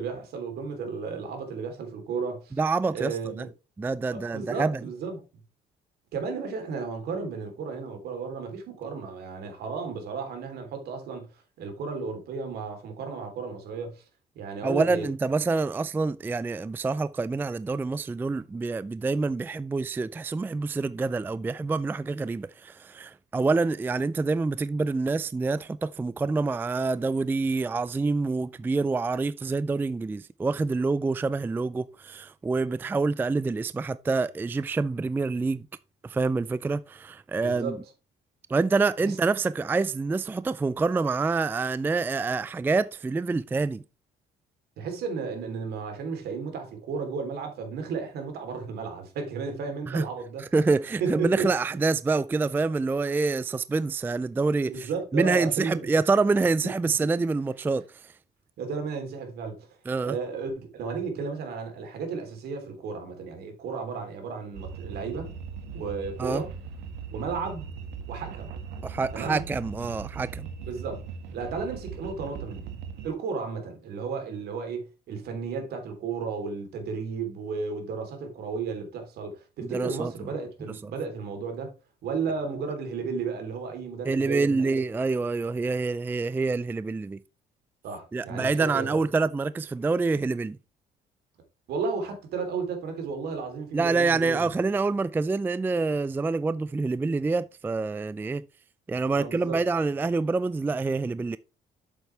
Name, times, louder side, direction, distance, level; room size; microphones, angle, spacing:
voice 1, 0.0-2.5 2.9-3.5 4.1-5.2 6.1-11.3 11.6-14.0 14.3-15.1 37.4-37.8 39.0-39.2 44.8-50.5 51.0-51.5 54.7-55.9 58.6-59.7 60.0-65.3 65.7-66.5 67.1-67.7 68.1-68.6 69.1-69.4 70.6-71.0 71.3-72.7 73.0-81.7 82.0-84.8 87.8-89.0 91.7-94.7 99.1-99.6, right 5 dB, 70° right, 3.2 m, -33 dB
voice 2, 2.6-3.5 3.8-4.8 14.6-35.6 36.0-37.8 38.5-43.8 49.9-50.0 50.4-58.1 59.9-60.2 66.2-66.4 68.8-70.5 79.7-80.1 80.8-80.9 84.1-87.2 88.1-90.6 93.7-98.4 98.9-101.4, right 3 dB, 10° right, 0.3 m, -27 dB
sound 1, 64.5-73.1, right 6 dB, 85° right, 1.6 m, -39 dB
8.1 x 7.3 x 3.3 m
cardioid pair, 110°, 17 cm